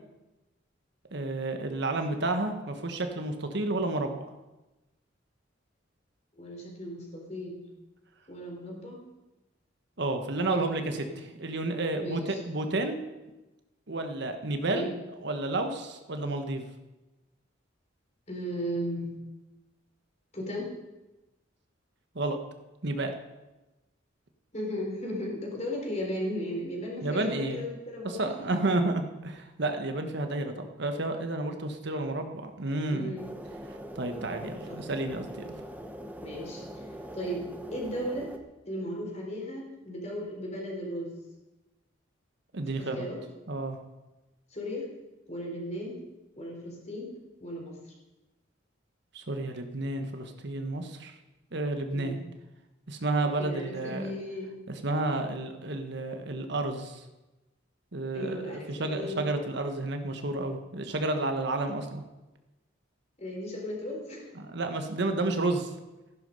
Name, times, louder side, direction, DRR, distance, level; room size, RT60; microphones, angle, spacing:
voice 1, 1.1-4.3 10.0-13.0 13.9-14.9 15.2-16.7 22.1-22.4 22.8-23.1 27.0-27.6 28.0-33.1 33.9-35.5 42.5-43.1 43.5-43.8 49.1-51.1 51.5-52.2 52.9-54.1 54.7-57.0 57.9-62.0 64.3-65.7, right 2 dB, 60° right, 6 dB, 1.3 m, -31 dB
voice 2, 6.3-7.6 8.3-9.0 10.4-11.2 12.0-12.4 14.7-14.9 18.3-19.1 20.3-20.7 24.5-28.5 32.9-33.3 34.6-35.0 36.2-37.4 37.7-38.3 38.7-41.1 42.8-43.2 44.5-44.8 45.3-46.0 46.4-47.1 47.4-47.9 51.9-52.2 53.4-54.5 58.1-59.2 63.2-64.3, equal, 35° left, -2 dB, 4.3 m, -36 dB
sound 1, 33.2-38.4, equal, 10° right, 1.1 m, -42 dB
15.0 x 11.0 x 5.4 m, 1.1 s
head